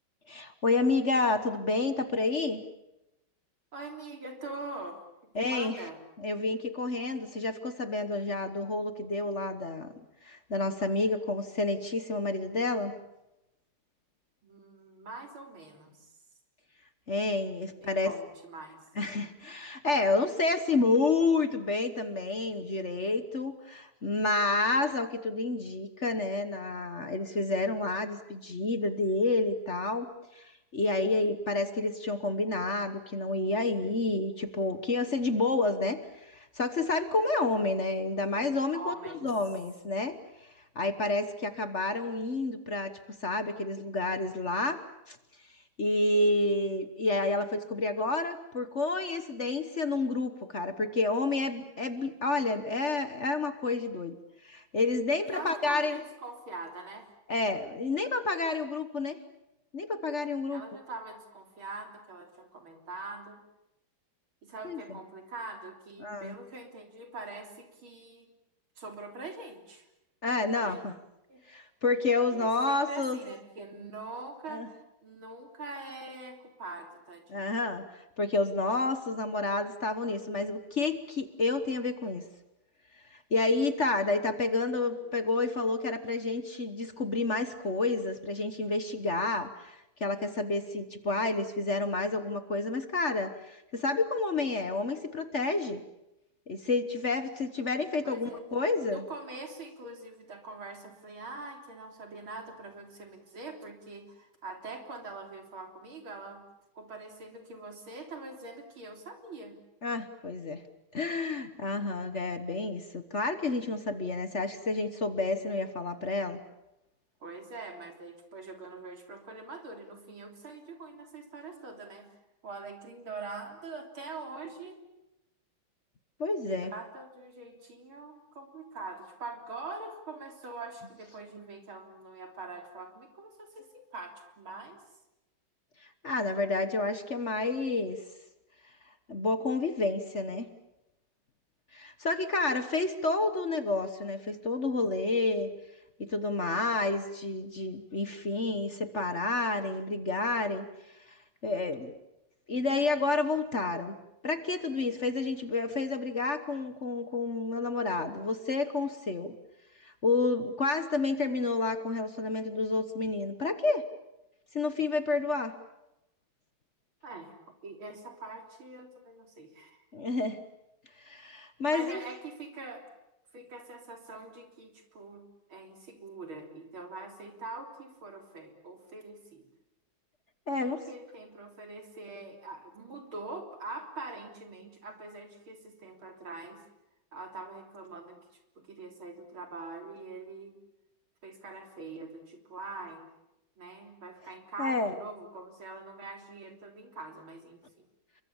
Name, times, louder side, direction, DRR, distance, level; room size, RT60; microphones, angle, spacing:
voice 1, 0.3-2.6 5.3-5.9 6.2-9.9 10.2-12.9 17.1-18.1 19.0-38.9 39.2-40.2 40.7-44.8 45.1-45.2 45.8-54.2 54.4-56.0 57.3-59.2 59.7-60.6 64.6-65.0 66.0-66.3 70.2-70.9 71.5-73.2 74.5-74.7 77.3-82.2 83.3-95.8 96.5-99.0 109.8-110.6 110.9-116.4 126.2-126.7 136.0-138.0 139.1-140.5 141.7-145.5 146.0-150.7 151.4-152.0 152.5-153.9 154.2-159.3 159.8-163.8 164.5-165.5 169.9-170.4 171.0-172.0 180.5-180.8 194.6-194.9, left 3 dB, 40° left, 10 dB, 1.4 m, -29 dB
voice 2, 3.7-6.0 14.4-16.1 17.8-18.8 38.7-39.3 55.2-57.1 60.5-63.4 64.4-68.3 68.8-69.9 70.6-70.9 71.3-71.5 72.3-77.4 98.0-98.4 98.9-106.5 106.7-109.6 117.2-122.1 122.4-124.9 126.4-134.8 167.0-167.3 167.6-169.8 171.7-172.9 173.3-179.5 180.5-186.6 187.1-188.2 188.6-190.5 191.2-193.1 193.6-197.6, right 3 dB, 85° right, 4 dB, 4.3 m, -43 dB
29.0 x 23.5 x 7.2 m, 0.91 s
omnidirectional pair, 2.2 m